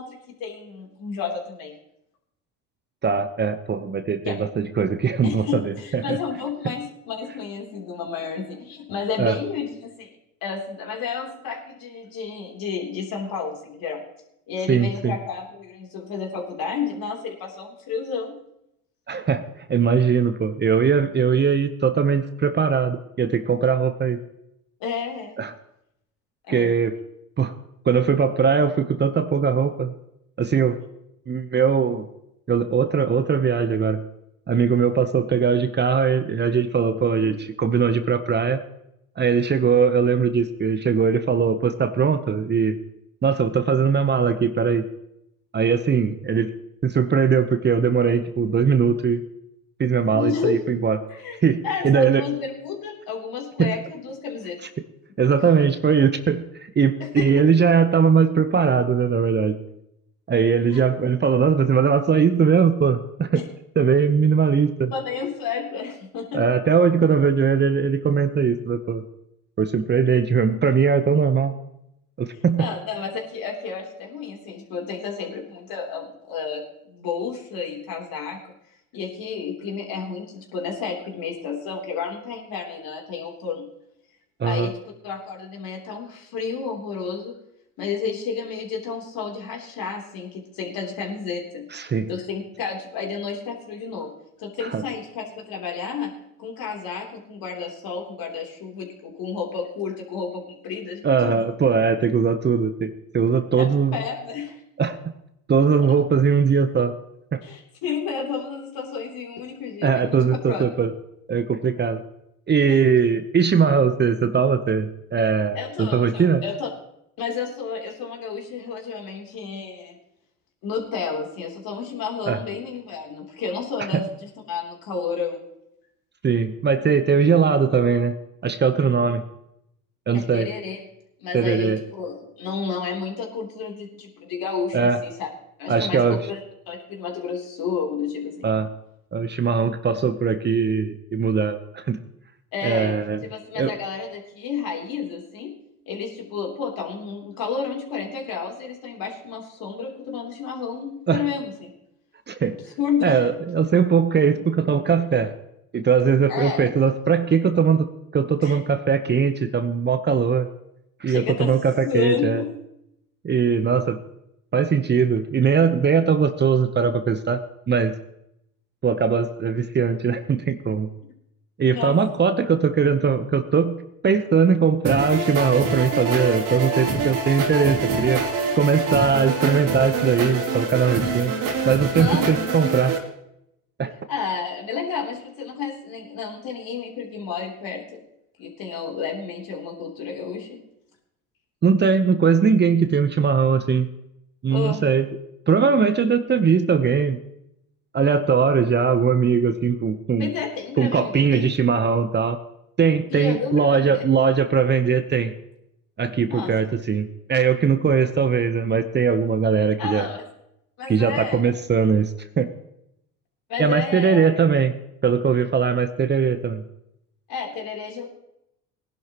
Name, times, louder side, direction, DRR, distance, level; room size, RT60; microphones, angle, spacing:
voice 1, 0.0-1.7 4.2-4.4 5.2-10.1 10.4-14.0 14.5-18.4 24.8-25.3 26.5-26.7 37.2-37.4 50.1-50.6 51.1-51.4 51.6-54.6 57.0-57.3 60.7-60.8 63.3-63.5 64.9-66.4 72.6-76.6 76.9-78.4 78.9-83.7 84.4-84.7 85.0-87.4 87.8-91.6 92.1-94.1 94.4-96.1 96.4-101.5 103.6-104.6 105.9-106.0 107.4-110.2 110.4-110.6 112.7-112.9 115.5-116.7 117.2-120.0 120.6-125.4 129.0-129.1 130.1-130.8 131.2-135.3 135.6-136.4 136.7-138.5 142.5-142.9 143.3-145.5 145.9-151.7 152.5-153.3 156.3-156.6 158.4-158.6 161.1-161.6 161.8-162.5 171.0-171.1 171.7-172.1 181.9-182.3 184.1-188.0 188.4-190.6 194.5-194.9 200.2-201.5 203.1-204.0 206.3-206.5 209.8-210.2 210.8-211.4 213.5-214.4 217.3-218.1, left 6 dB, 60° left, 1 dB, 3.4 m, -31 dB
voice 2, 3.0-6.2 9.2-9.4 14.7-15.2 19.1-19.4 19.7-24.2 25.4-25.5 26.5-26.9 27.4-27.5 27.9-29.9 30.4-30.8 31.3-32.1 32.5-34.0 34.5-38.6 39.2-42.8 43.2-44.9 45.5-46.5 46.8-49.2 49.8-51.0 51.4-51.6 51.8-52.2 53.6-53.7 55.2-56.4 56.8-59.6 60.3-63.4 63.8-64.9 66.3-69.0 69.6-71.5 72.2-72.7 84.4-84.7 91.7-92.1 94.6-94.8 101.0-104.0 104.8-105.0 105.5-106.9 107.3-107.4 109.8-110.9 111.3-112.0 112.5-116.4 122.3-122.4 123.9-124.0 126.2-128.2 128.4-129.2 130.1-130.5 131.3-131.8 134.7-135.0 135.7-136.2 138.4-138.7 139.1-142.0 142.6-143.2 143.6-143.7 151.1-151.2 152.3-152.5 153.0-155.3 155.7-157.9 158.1-160.5 161.0-162.4 163.2-164.0 164.5-167.4 167.7-167.9 168.8-170.9 171.6-173.8 174.0-178.2 178.6-181.3 181.6-183.0 183.8-183.9 191.6-193.9 194.4-195.1 195.5-197.2 197.9-200.3 200.8-202.4 202.8-205.3 206.0-210.1 210.9-212.1 212.4-212.5 213.6-214.7 215.0-216.6, right 6 dB, 25° right, 11 dB, 0.9 m, -20 dB
sound 1, 174.8-183.0, right 4 dB, 50° right, 3.2 m, -25 dB
19.5 x 11.0 x 3.0 m, 0.80 s
hypercardioid pair, 70°, 40 cm